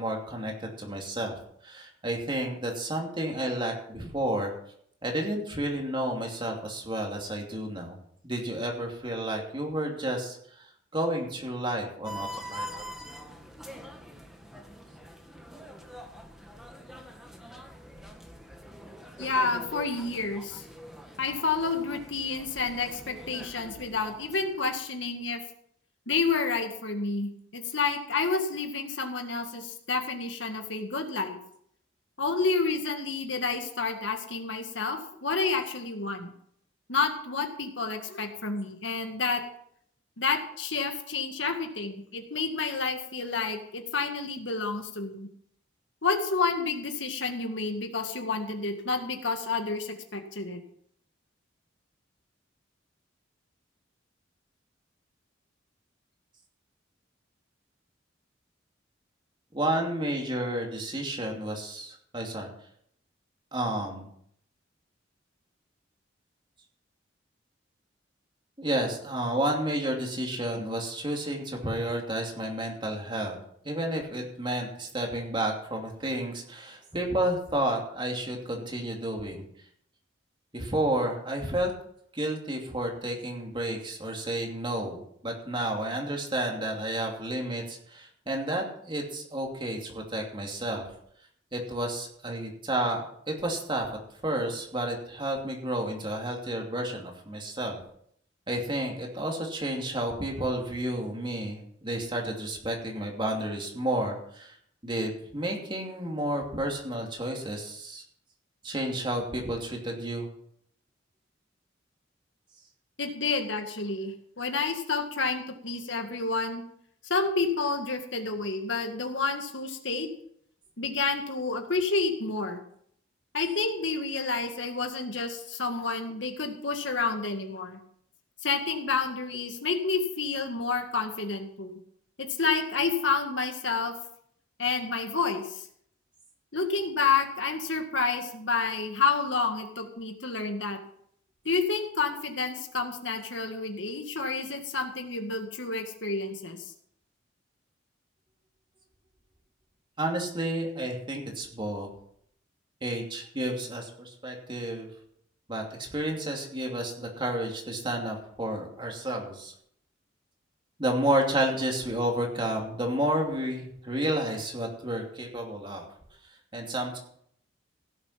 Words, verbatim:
more connected to myself. I think that's something I lacked before. I didn't really know myself as well as I do now. Did you ever feel like you were just going through life on autopilot? Yeah, for years. I followed routines and expectations without even questioning if they were right for me. It's like I was living someone else's definition of a good life. Only recently did I start asking myself what I actually want, not what people expect from me. And that that shift changed everything. It made my life feel like it finally belongs to me. What's one big decision you made because you wanted it, not because others expected it? One major decision was, I sorry, um, yes, uh, one major decision was choosing to prioritize my mental health, even if it meant stepping back from things people thought I should continue doing. Before, I felt guilty for taking breaks or saying no, but now I understand that I have limits and that it's okay to protect myself. It was a tough, it was tough at first, but it helped me grow into a healthier version of myself. I think it also changed how people view me. They started respecting my boundaries more. Did making more personal choices change how people treated you? It did, actually. When I stopped trying to please everyone, some people drifted away, but the ones who stayed began to appreciate more. I think they realized I wasn't just someone they could push around anymore. Setting boundaries make me feel more confident too. It's like I found myself and my voice. Looking back, I'm surprised by how long it took me to learn that. Do you think confidence comes naturally with age, or is it something we build through experiences? Honestly, I think it's both. Age gives us perspective, but experiences give us the courage to stand up for ourselves. The more challenges we overcome, the more we realize what we're capable of. And some,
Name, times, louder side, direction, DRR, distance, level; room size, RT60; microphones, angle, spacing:
voice 1, 0.0-1.3 1.6-4.5 5.0-7.9 8.2-10.4 10.9-12.8 59.5-62.5 63.5-64.1 68.6-73.4 73.6-79.4 80.5-81.7 82.1-90.8 91.5-93.9 94.2-97.8 98.5-104.6 104.8-108.0 108.6-110.3 150.0-151.9 152.8-154.9 155.5-155.6 155.9-159.5 160.8-165.9 166.5-167.0, right 1 dB, 25° right, 1 dB, 2.7 m, -31 dB
sound 1, 12.0-24.8, equal, ahead, 1.4 m, -44 dB
voice 2, 19.2-20.7 21.2-25.4 26.1-31.4 32.2-36.3 36.9-39.4 40.2-45.3 46.0-50.6 113.0-116.6 117.0-120.1 120.8-122.6 123.3-127.8 128.4-131.8 132.2-134.0 134.6-135.7 136.5-140.8 141.5-146.7, left 4 dB, 75° left, 5 dB, 1.9 m, -29 dB
16.5 x 7.4 x 5.8 m, 0.67 s
head